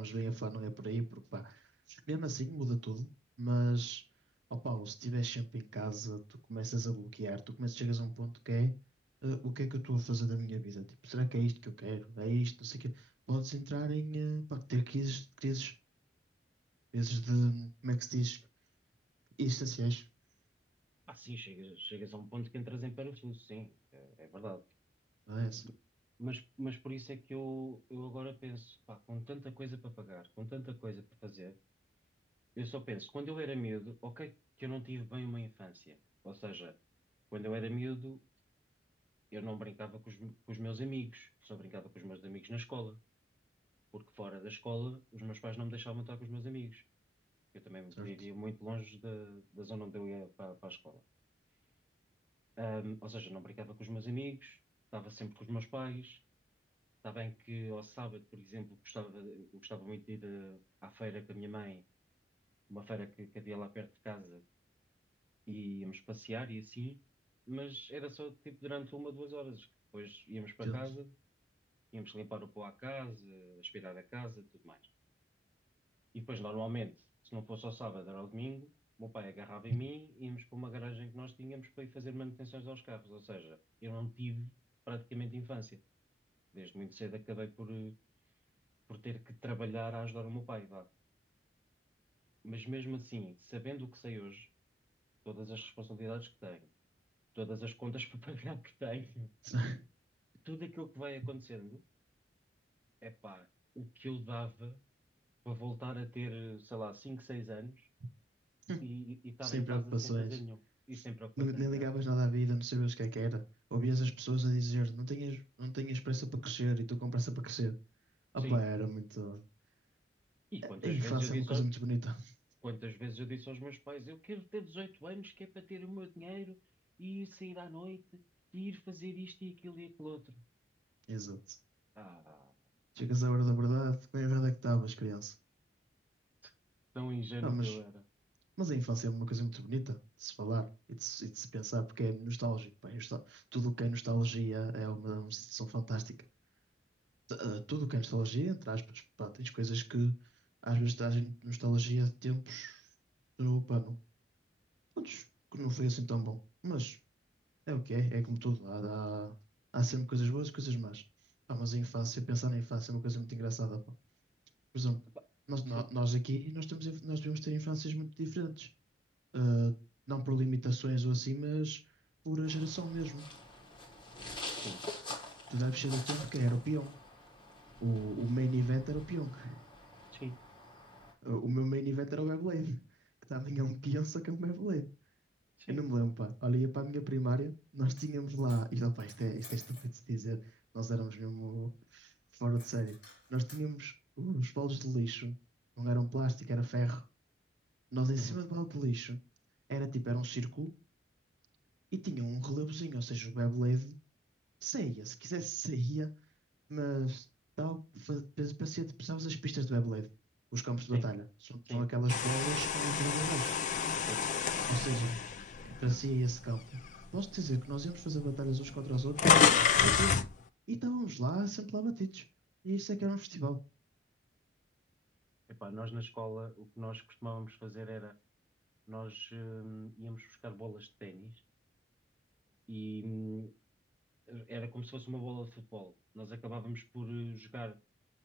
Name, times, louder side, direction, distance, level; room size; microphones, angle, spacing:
voice 1, 0.0-1.6 1.9-3.1 3.4-4.0 4.5-6.2 6.5-8.7 9.2-15.7 16.9-18.4 19.4-20.0 25.3-25.6 48.0-48.1 70.6-70.8 79.7-79.8 99.5-99.8 108.7-108.8 109.4-110.4 111.4-113.4 113.7-117.7 118.3-119.4 120.8-122.3 131.1-131.4 133.0-135.3 137.4-137.8 138.6-140.7 141.0-146.1 147.3-150.1 150.6-152.8 153.4-154.0 155.0-155.2 155.5-156.4 156.6-157.0 157.7-159.3 159.7-161.0 161.5-163.8 164.7-165.0 165.5-168.7 169.3-169.7 170.1-171.8 172.2-173.3 175.5-176.9 177.8-179.6 181.2-182.8 183.3-184.9 185.7-190.4 190.7-192.1 192.4-193.0 193.3-195.3 195.8-197.0 197.9-199.2 199.7-200.7 202.0-204.0 204.6-206.1 206.7-207.2 207.6-210.1 210.5-213.6 214.7-215.1 215.6-216.6 217.1-219.3 219.8-220.2 220.7-222.2 222.6-223.6, right 2 dB, 75° right, 0.6 m, -35 dB
voice 2, 21.1-24.6 26.2-31.5 32.6-34.3 34.6-36.0 36.2-36.7 37.3-38.2 39.3-43.0 43.9-46.8 47.6-51.0 52.6-54.6 54.9-56.2 57.0-61.8 62.7-64.4 65.5-67.0 67.5-69.7 69.9-71.1 71.9-74.8 76.1-76.9 77.2-78.7 79.0-84.5 84.9-85.8 86.5-87.9 88.9-90.8 92.4-94.5 95.3-96.6 97.3-99.3 100.4-101.8 103.0-103.5 103.8-104.8 105.5-107.9 108.8-110.6 110.9-111.8 118.4-118.6 120.5-121.6 122.6-126.6 127.0-128.0 128.5-130.3 132.0-132.5 136.4-136.5 136.9-138.0 165.7-165.9 174.6-174.8 180.1-180.4 185.6-185.8 198.2-198.4 210.9-211.0 211.6-211.8 214.0-214.2 225.6-228.1 228.9-231.4 232.7-233.5 234.3-237.8, right 1 dB, 10° right, 0.6 m, -44 dB
sound 1, 172.4-181.1, left 2 dB, 25° left, 1.2 m, -47 dB
Coin (dropping), 187.8-188.1 188.4-189.9 192.5-193.6, left 2 dB, 80° left, 4.1 m, -54 dB
sound 2, 212.1-216.3 216.8-217.0 217.9-218.0 218.2-220.3, left 6 dB, 45° left, 0.4 m, -29 dB
7.6 x 5.7 x 2.9 m
head